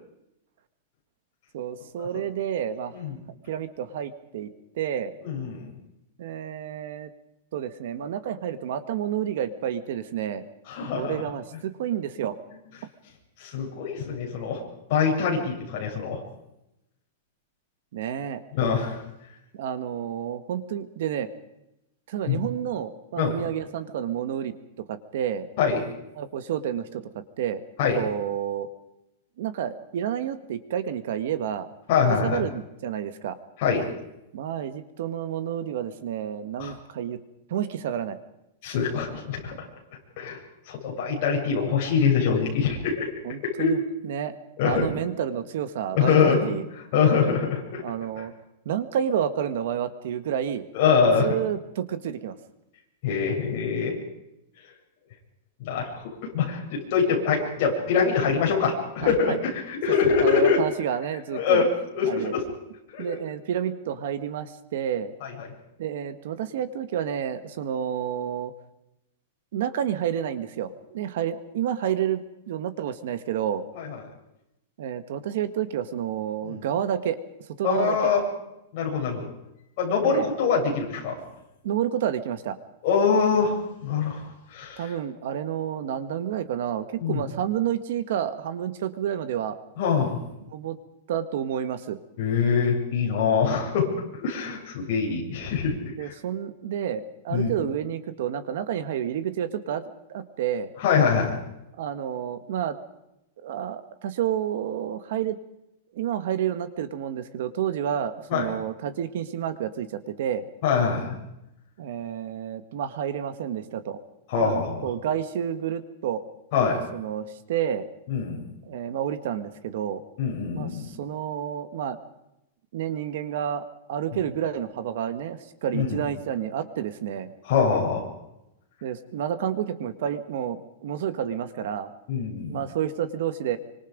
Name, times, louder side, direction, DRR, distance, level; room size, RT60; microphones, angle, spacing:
voice 1, 1.5-2.9 3.5-4.5 4.7-5.1 6.2-7.1 7.5-10.4 11.0-12.4 17.9-18.4 19.5-21.3 22.1-24.5 24.9-25.5 26.1-27.6 27.9-28.7 29.4-31.7 32.1-33.4 34.3-37.2 37.5-38.2 43.2-44.3 44.6-46.6 47.8-48.3 48.6-50.7 51.2-52.4 59.0-59.4 60.0-61.6 62.0-62.4 63.0-65.1 65.8-68.5 69.5-73.6 74.8-77.2 77.6-78.1 80.0-80.3 81.6-82.6 84.8-89.6 90.4-90.8 91.1-92.0 96.0-99.8 100.1-100.7 101.8-102.8 103.4-105.4 105.9-110.5 111.8-114.0 114.4-116.2 116.9-117.9 118.7-120.0 120.5-122.0 122.7-127.3 128.8-131.9 132.5-133.6, right 9 dB, 55° right, 11 dB, 1.7 m, -30 dB
voice 2, 5.2-5.7 10.7-11.1 13.4-14.6 14.9-16.2 18.5-19.0 22.3-22.4 23.2-23.3 25.6-25.8 27.8-28.1 31.9-32.4 33.6-33.8 36.6-36.7 38.6-39.5 40.2-40.4 40.7-43.1 43.4-43.7 44.6-44.9 45.9-46.5 46.9-47.8 50.7-51.3 53.0-53.9 55.6-56.0 56.3-60.6 61.3-61.7 61.9-62.4 62.9-63.2 65.2-65.3 73.8-73.9 76.4-76.7 77.6-78.2 78.7-79.3 79.8-81.2 82.8-84.3 84.5-84.9 87.0-87.2 89.8-90.2 92.2-93.9 94.2-95.7 96.0-96.1 97.3-97.5 100.8-101.4 108.3-108.5 110.6-111.2 114.3-114.9 116.5-116.8 118.1-118.4 120.2-120.8 124.1-124.2 125.7-126.0 127.5-128.0 132.1-132.6, left 6 dB, 35° left, -2 dB, 8.0 m, -24 dB
25.5 x 25.0 x 5.3 m, 0.87 s
supercardioid pair, 180°, 0 cm